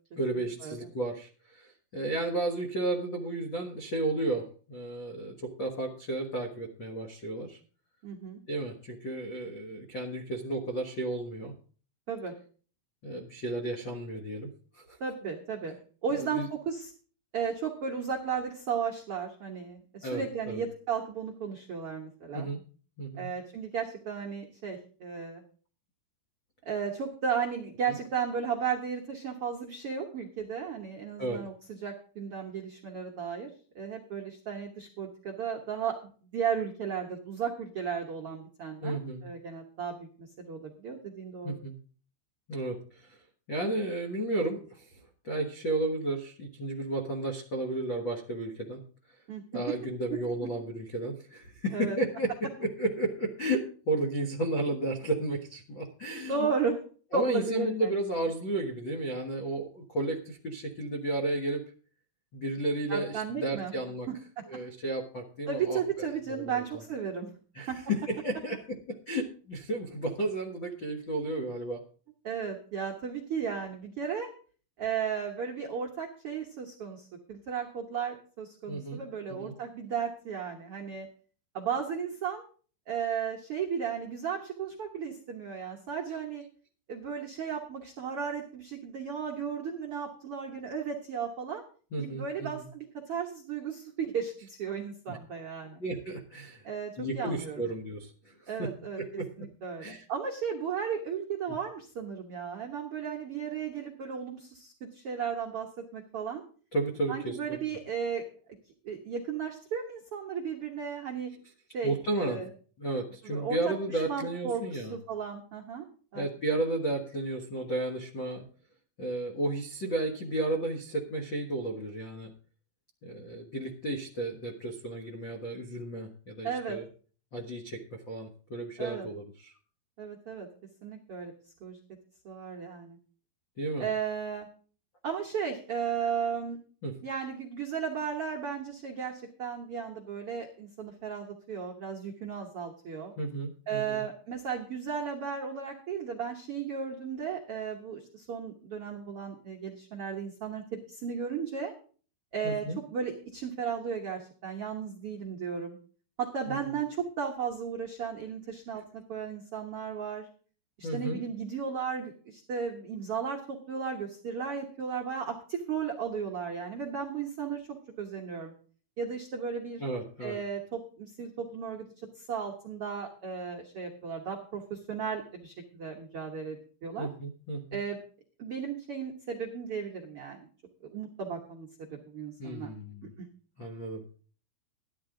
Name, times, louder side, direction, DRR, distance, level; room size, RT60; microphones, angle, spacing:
voice 1, 0.2-7.6 8.5-11.5 13.0-14.5 14.7-15.0 16.1-16.5 20.0-20.6 22.3-22.6 23.0-23.3 27.9-28.0 31.2-31.4 38.8-39.2 41.4-41.7 42.5-43.2 43.5-48.8 49.5-56.5 57.1-61.6 62.3-64.1 64.5-65.8 66.3-66.6 67.5-71.8 78.7-79.5 91.9-92.7 95.1-95.2 95.8-96.7 97.0-98.7 99.0-99.3 99.8-100.0 106.7-107.6 111.8-112.4 112.8-114.9 116.1-118.4 119.0-122.3 123.0-126.8 127.3-129.5 133.6-133.9 136.8-136.9 143.2-144.0 152.4-152.8 156.5-156.7 160.8-161.2 169.8-170.4 177.0-177.8 182.4-183.1 183.6-184.0, right 2 dB, 90° left, 0 dB, 1.0 m, -33 dB
voice 2, 8.0-8.4 12.1-12.3 15.0-15.7 16.0-16.9 17.3-22.5 23.2-25.4 26.6-31.5 31.8-33.5 33.7-36.0 36.3-39.0 39.2-41.6 49.3-49.7 51.7-52.0 56.3-56.8 57.1-57.9 62.9-63.7 64.5-64.6 65.5-67.4 67.7-67.8 72.2-74.3 74.8-81.1 81.5-82.4 82.9-86.4 86.9-91.6 92.0-95.8 96.6-97.6 98.5-99.0 99.4-106.4 107.1-108.2 108.8-111.3 111.7-112.5 113.2-115.9 116.1-116.3 126.4-126.8 128.8-129.1 130.0-130.5 130.8-131.3 131.6-131.8 132.2-133.0 133.8-134.5 135.0-136.6 137.0-143.1 143.7-151.7 152.3-155.8 156.2-160.3 160.8-168.5 169.0-169.8 170.2-171.9 172.1-177.1 177.7-178.0 178.4-180.5 180.8-182.7, right 6 dB, 90° right, 0 dB, 1.2 m, -35 dB
14.0 x 11.0 x 3.8 m, 0.41 s
omnidirectional pair, 4.8 m